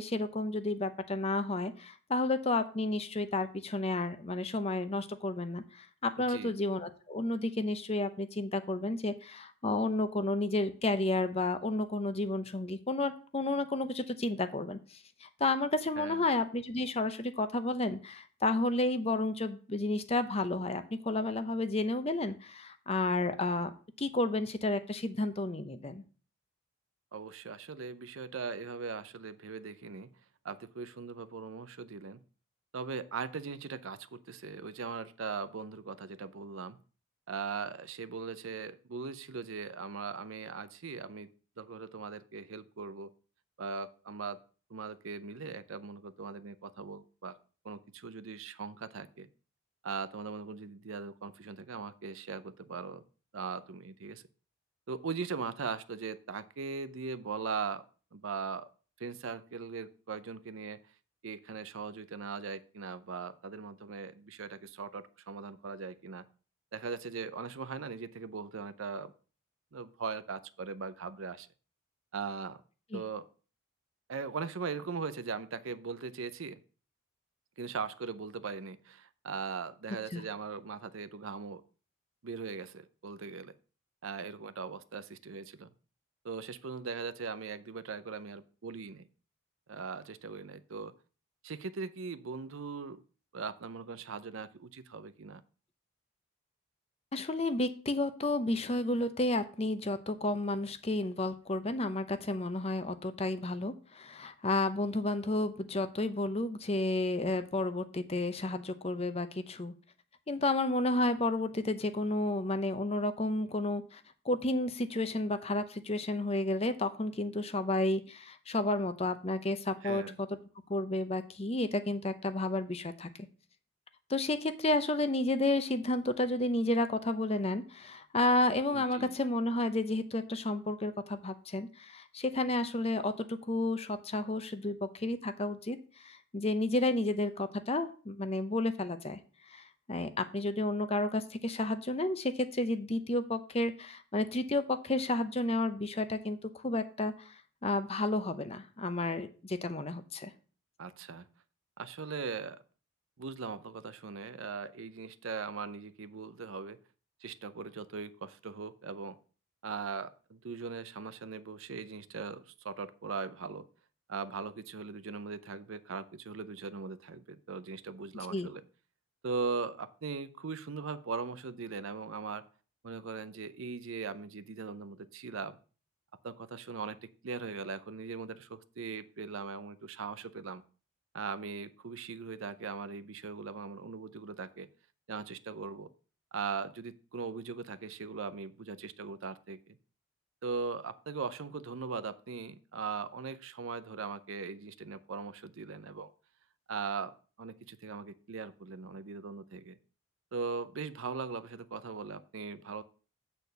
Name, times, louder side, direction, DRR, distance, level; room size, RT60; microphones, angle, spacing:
voice 1, 0.0-23.7 24.0-26.0 72.9-73.0 80.1-80.2 97.1-109.7 110.3-120.3 120.7-123.1 124.1-139.2 139.5-150.3 168.3-168.5, left 2 dB, 30° left, 11 dB, 0.7 m, -31 dB
voice 2, 6.2-6.5 16.0-16.2 27.1-30.1 30.4-32.2 32.7-36.8 37.3-41.3 41.6-43.1 43.6-44.4 44.7-47.4 47.6-49.3 49.8-53.0 53.3-54.2 54.9-57.8 58.1-58.7 59.0-60.8 61.2-66.2 66.7-69.1 69.7-71.5 72.1-72.6 72.9-73.3 74.1-76.6 77.6-81.6 82.2-83.5 84.0-85.7 86.2-89.0 89.7-90.9 91.4-93.0 93.3-95.4 119.8-120.2 128.7-129.1 150.8-151.3 151.8-152.6 153.2-156.8 157.2-159.2 159.6-163.7 164.1-168.6 169.2-172.4 172.8-175.6 176.2-180.6 181.1-184.7 185.1-185.9 186.3-189.8 190.4-196.1 196.7-199.8 200.3-202.8, right 5 dB, 75° right, 15 dB, 0.6 m, -39 dB
8.2 x 4.3 x 6.8 m, 0.38 s
head